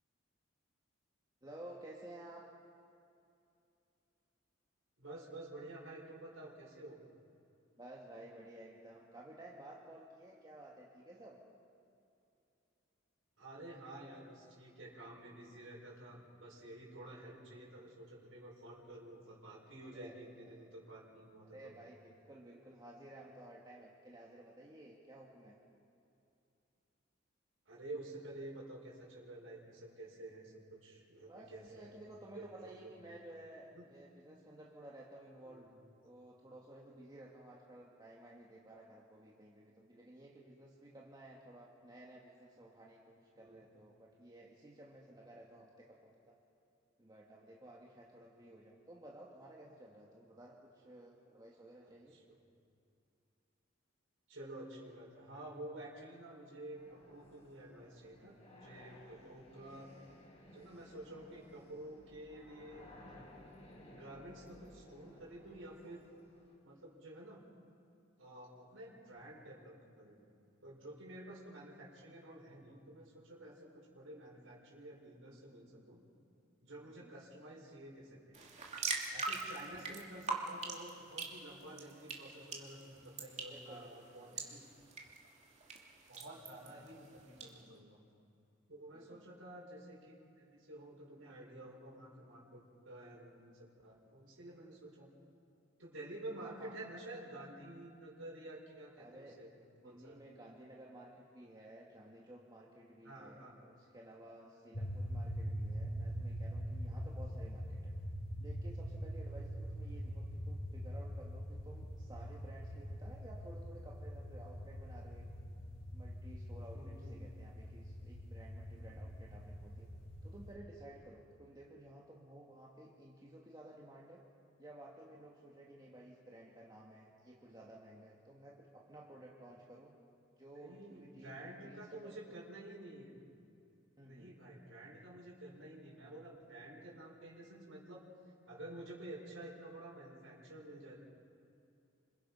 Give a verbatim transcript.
Hello, कैसे हैं आप? बस बस बढ़िया भाई। तुम बताओ कैसे हो। बस भाई, बढ़िया एकदम। काफी टाइम बाद कॉल किए, क्या बात है? ठीक है सब? अरे हाँ यार, बस ठीक है, काम में बिजी रहता था। बस यही थोड़ा हेल्प चाहिए था, तो सोचा तुम्हें एक बार कॉल कर लूँ और बात भी हो अरे जाएगी, इतने दिनों तक बात नहीं हुआ था अरे तो। भाई, बिल्कुल बिल्कुल हाजिर है। हम तो हर टाइम हेल्प के लिए हाजिर है। बताइए, क्या हुक्म है? अरे उससे पहले ये बताओ कैसा चल रहा है लाइफ में, सब कैसे हैं, सब कुछ घर में बस ये कैसा है है, कि देखो, तुम्हें तो तबीयत पता ही है कि प्रॉब्लम। मैं जो है बिजनेस के अंदर थोड़ा रहता हूँ इन्वॉल्व। हम्म। तो थोड़ा उस वजह से बिजी रहता हूँ आजकल। टाइम वाइम नहीं दे पा रहा घर को भी, कहीं पे भी। तो फिर लेकिन ये है कि बिजनेस भी करना है, थोड़ा नया नया बिजनेस है, उठाने की कोशिश कर रहे। तो बट ये है, इसी सब में से लगा रहता हूँ हफ्ते का पूरा। बट अब देखो, आगे शायद थोड़ा फ्री हो जाऊं। तुम बताओ, तुम्हारा कैसा चल रहा है? तुम बता रहे कुछ एडवाइस वगैरह चाहिए। अच्छा, चलो अच्छी बात है। हाँ वो एक्चुअली ना, मुझे कपड़ों के लिए एडवाइस चाहिए था। मुझे कपड़ों का, जो ना मैं सोच रहा हूँ कि कपड़ों के लिए मतलब गारमेंट्स का कुछ स्टोर खरीदूं, या फिर मतलब जो है ना, अ, अपना एक ब्रांड डेवलप करूं। तो जो कि मेरे पास तो मैन्युफैक्चरिंग एंड ऑल है नहीं, तो मैं सोच रहा था ऐसे कुछ बड़े मैन्युफैक्चरर या बिल्डर से मिल सकूं जो मुझे कस्टमाइज चीजें दे सके। ऐसे चाइना से मैं कर सकता हूँ, पर वो बहुत ही लंबा लेंथी प्रोसेस हो जाएगा, तुम्हें पता ही है, और बिल्कुल बिल्कुल क्वांटिटी बहुत ज्यादा ही इकट्ठी करना पड़ेगा। तो मैं सोच रहा था जैसे कि तुम दिल्ली से हो तो तुम्हें आइडिया होगा वहाँ के मार्केट का एंड इन सब का, तो इसीलिए मैंने सोचा। तो दिल्ली में हाँ मार्केट हाँ। है ना, शायद गांधीनगर या क्या कहते हैं अरे, उसे, कौन दिल्ली सा। में गांधीनगर मार्केट भी है, चांदनी चौक मार्केट भी हाँ है, हाँ। और इसके अलावा सीलमपुर मार्केट भी है। मैं तुम्हें कह रहा हूँ कि यहाँ तो बहुत सारी मार्केट है। लेकिन सबसे पहली एडवाइस तो मैं तुम्हें ये दूंगा कि तुम फिगर आउट कर लो कि तुम सारे ब्रांड्स के, होता है ना कि आप थोड़े थोड़े कपड़े रख रहे हो, आउटलेट बना रहे हो। एक मल्टी स्टोर आउटलेट जिसे हम्म। कहते हैं, आप एक ही एक ब्रांड मल्टी ब्रांड आउटलेट आपने खोल दिया। तो तुम पहले डिसाइड करो, तुम देखो जहाँ तुम हो वहाँ पे इन चीज़ों की ज़्यादा डिमांड है, या वाकई में लोग सोच रहे हैं कि नहीं भाई, इस ब्रांड का नाम है, ये कुछ ज़्यादा महंगा है, तो मैं कुछ अपना प्रोडक्ट लॉन्च करूँ जो बिल्कुल नहीं, भी रील ब्रांड का रील्स के तो अंदर मुझे दिखे। करना ही नहीं है। हम्म नहीं हम्म। भाई, ब्रांड का मुझे करना ही नहीं। मैं बोला ब्रांड के नाम पे इन द सेंस, मतलब अगर मुझे कोई अच्छा इतना बड़ा मैन्युफैक्चरर मिल जाए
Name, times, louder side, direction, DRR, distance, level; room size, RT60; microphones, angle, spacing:
voice 1, 1.4-2.4 7.8-11.4 19.9-20.6 21.5-25.6 31.3-35.7 36.0-46.4 47.0-52.2 59.2-59.3 77.0-77.2 83.5-84.4 88.9-89.3 96.4-96.7 99.0-99.4 99.8-107.9 108.4-115.3 115.9-119.9 120.2-124.2 124.6-129.9 130.4-131.4 131.6-132.3 134.0-134.3, right 1 dB, 20° right, -3 dB, 2.0 m, -55 dB
voice 2, 5.0-7.0 13.4-21.7 27.7-32.0 32.3-32.9 33.7-33.8 35.4-35.7 43.4-43.6 51.8-52.4 54.3-59.9 60.5-63.3 63.8-66.0 66.6-67.4 68.2-70.2 70.6-76.0 76.6-78.4 79.1-84.7 86.1-88.0 88.7-95.1 95.8-99.5 99.8-100.2 103.0-103.7 116.7-117.3 118.9-119.0 130.6-133.2 134.0-138.1 138.5-141.0, right 1 dB, 85° right, -4 dB, 5.3 m, -51 dB
sound 1, 56.7-66.5, left 1 dB, 35° left, 4.6 m, -58 dB
sound 2, 78.3-87.5, right 4 dB, 35° right, 2.8 m, -44 dB
sound 3, 104.7-120.5, equal, 85° left, 6.6 m, -43 dB
28.0 x 26.0 x 5.7 m, 2.6 s
head